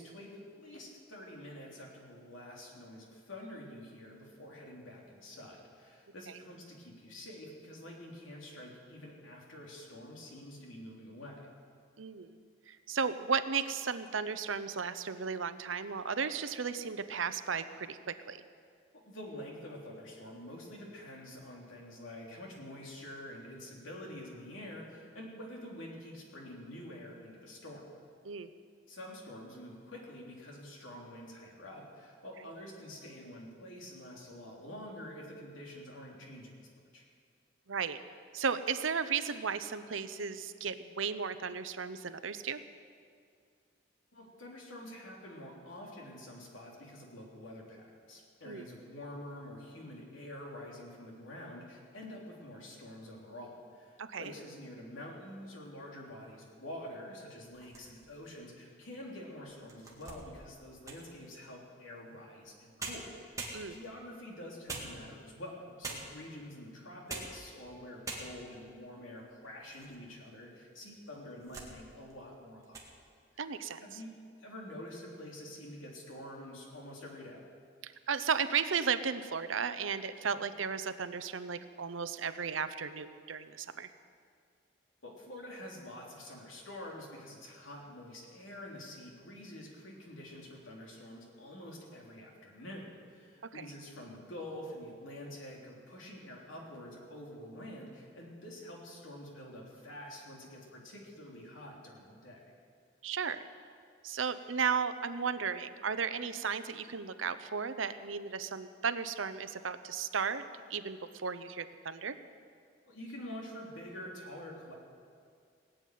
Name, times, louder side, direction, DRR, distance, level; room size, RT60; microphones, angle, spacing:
voice 1, 0.0-11.5 19.0-27.8 28.9-37.0 44.1-63.0 63.4-72.8 73.4-77.4 85.0-102.5 112.9-114.7, left 1 dB, 90° left, -1 dB, 3.3 m, -47 dB
voice 2, 12.0-12.3 12.7-18.4 28.2-28.5 37.7-38.0 38.3-42.6 48.5-48.6 54.0-54.3 63.5-63.8 73.4-73.8 77.8-83.9 93.5-93.6 103.0-103.4 104.0-110.4 110.7-112.2, right 6 dB, 90° right, 11 dB, 0.8 m, -35 dB
sound 1, 57.5-58.2 58.8-58.9 59.5-61.2 62.4-62.5 62.8-64.0 64.7-65.4 65.8-66.3 66.9-67.4 67.7-67.8 68.0-68.6 69.2-70.0 70.3-70.4 71.1-71.7 72.1-72.3 72.6-72.9, right 3 dB, 15° right, 1.9 m, -44 dB
19.0 x 8.0 x 9.4 m, 2.2 s
head